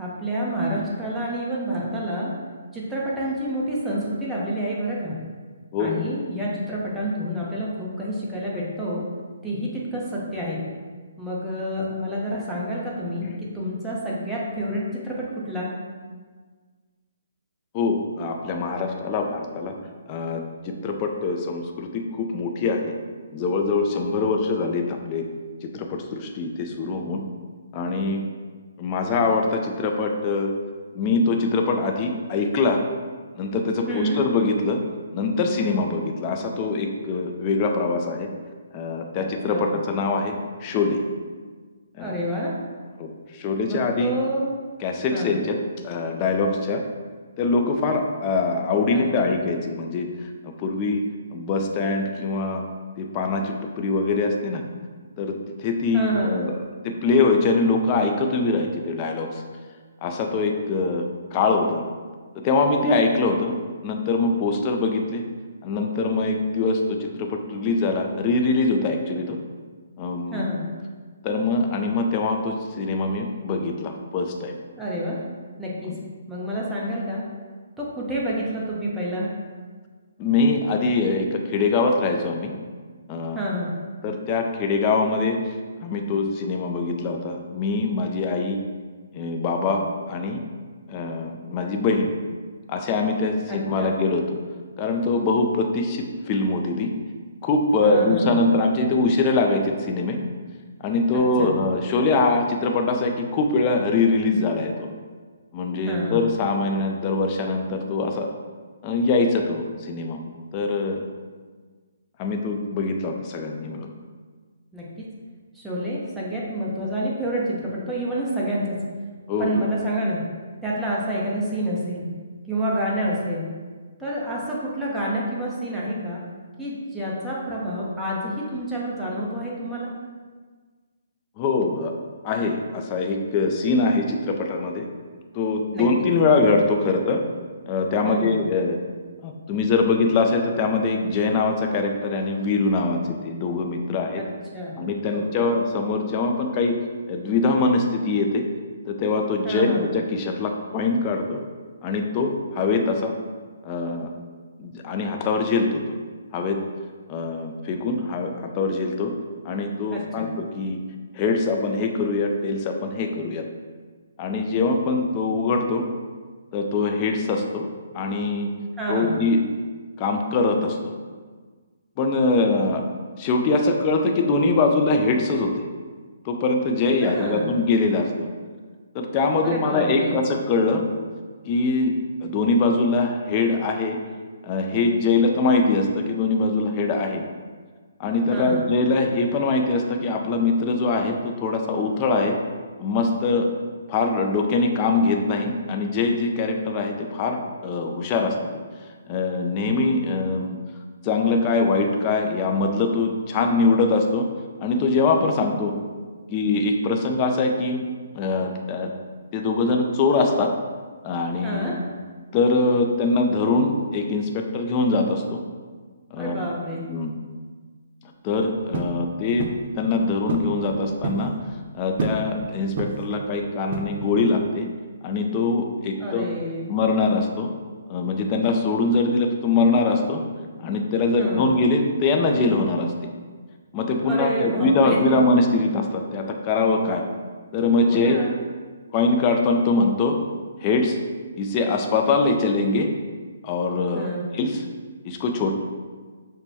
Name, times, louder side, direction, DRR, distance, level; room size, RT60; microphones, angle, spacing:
voice 1, 0.0-2.3 2.7-5.2 5.8-9.0 9.4-10.6 11.2-13.3 13.5-15.7 33.9-34.2 39.2-39.8 42.0-42.5 43.6-44.5 45.1-45.3 48.9-49.3 55.9-56.4 70.3-70.6 74.8-75.2 75.6-76.0 76.3-77.2 77.8-79.3 83.3-83.7 93.5-93.9 97.8-98.4 101.1-101.6 105.9-106.2 114.7-115.1 115.5-118.8 119.4-120.3 120.6-122.1 122.5-123.5 124.0-126.2 126.6-129.9 135.7-135.8 138.0-138.4 144.2-144.3 144.5-144.7 145.1-145.5 149.4-149.9 159.9-160.3 168.8-169.2 177.0-177.5 179.4-180.2 188.3-188.7 211.4-211.7 216.2-216.9 226.0-226.8 231.2-231.5 234.0-235.2 237.9-238.3 243.9-244.2, equal, 5° right, -7 dB, 0.8 m, -28 dB
voice 2, 17.7-19.7 20.1-22.9 23.3-25.2 25.6-27.2 27.7-28.2 28.8-30.5 30.9-32.8 33.4-34.8 35.1-38.3 38.7-40.3 40.6-41.0 42.0-42.1 43.0-44.1 44.8-45.6 45.8-46.8 47.4-50.1 50.4-51.0 51.3-52.6 53.0-54.6 55.2-55.3 55.6-56.5 56.8-59.4 60.0-61.1 61.3-61.8 62.4-63.5 63.8-65.2 65.6-69.4 70.0-70.4 71.2-74.6 75.9-76.0 80.2-82.5 83.1-83.4 84.0-85.4 85.8-88.6 89.1-90.4 90.9-92.1 92.7-94.2 94.8-96.9 97.4-100.2 100.8-104.9 105.5-108.3 108.8-110.2 110.5-111.0 112.2-113.9 119.3-119.6 131.4-131.9 132.2-134.9 135.3-137.2 137.7-138.8 139.2-144.2 144.8-146.7 147.1-148.4 148.9-151.4 151.8-153.1 153.6-154.1 154.6-156.0 156.3-156.6 157.1-159.1 159.4-160.8 161.1-163.4 164.2-165.8 166.5-167.7 167.9-168.5 168.9-169.4 170.0-170.9 172.0-172.8 173.2-175.6 176.2-178.3 178.9-180.8 181.4-181.9 182.2-184.0 184.4-187.2 188.0-192.4 192.8-193.5 193.9-198.3 199.1-200.6 201.0-204.3 204.6-205.7 206.3-207.8 208.1-208.9 209.3-210.5 211.0-211.8 212.3-215.4 216.1-216.5 216.9-217.1 218.2-219.5 219.7-221.3 221.7-224.7 225.0-226.2 226.7-227.5 227.9-230.2 230.6-232.9 233.7-237.0 237.5-238.2 238.9-240.2 240.6-241.0 241.4-242.9 243.4-244.1 244.3-244.6 245.0-245.5, left 3 dB, 30° left, 3 dB, 0.4 m, -23 dB
sound 1, 218.7-219.0 219.4-219.7 220.3-220.5 220.8-221.3 222.0-222.3 222.8-223.1 223.7-224.2, right 4 dB, 50° right, 0.4 m, -28 dB
6.1 x 2.1 x 2.7 m, 1.5 s
hypercardioid pair, 145°, 0 cm